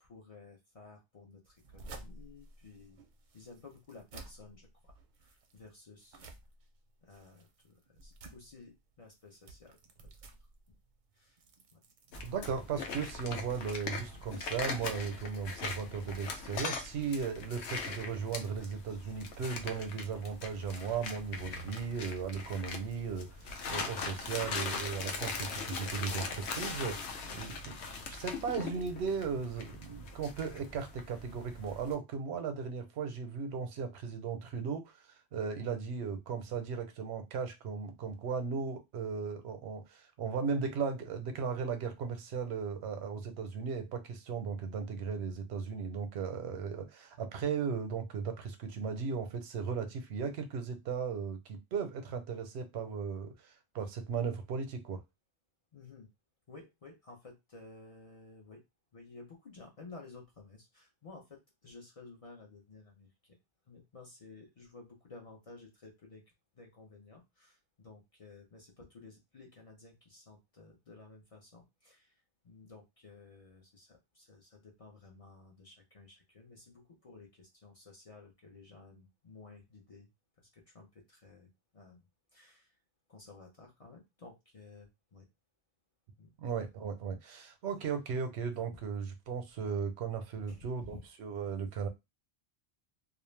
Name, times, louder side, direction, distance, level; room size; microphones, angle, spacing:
voice 1, 0.0-3.0 3.3-6.2 7.0-10.1 10.7-10.8 11.1-11.4 11.7-11.8 55.7-56.1 56.5-58.6 58.9-63.4 63.7-66.2 66.5-80.1 80.4-82.8 83.1-85.3 86.2-86.3 90.5-91.1, left 3 dB, 45° left, 0.5 m, -54 dB
wet slop plop, 1.4-13.2, right 2 dB, 60° right, 0.6 m, -54 dB
sound 1, 12.1-31.9, left 4 dB, 90° left, 0.9 m, -41 dB
voice 2, 12.2-27.8 28.1-35.0 35.3-55.0 86.4-91.9, right 6 dB, 85° right, 0.9 m, -36 dB
2.4 x 2.0 x 3.1 m
omnidirectional pair, 1.1 m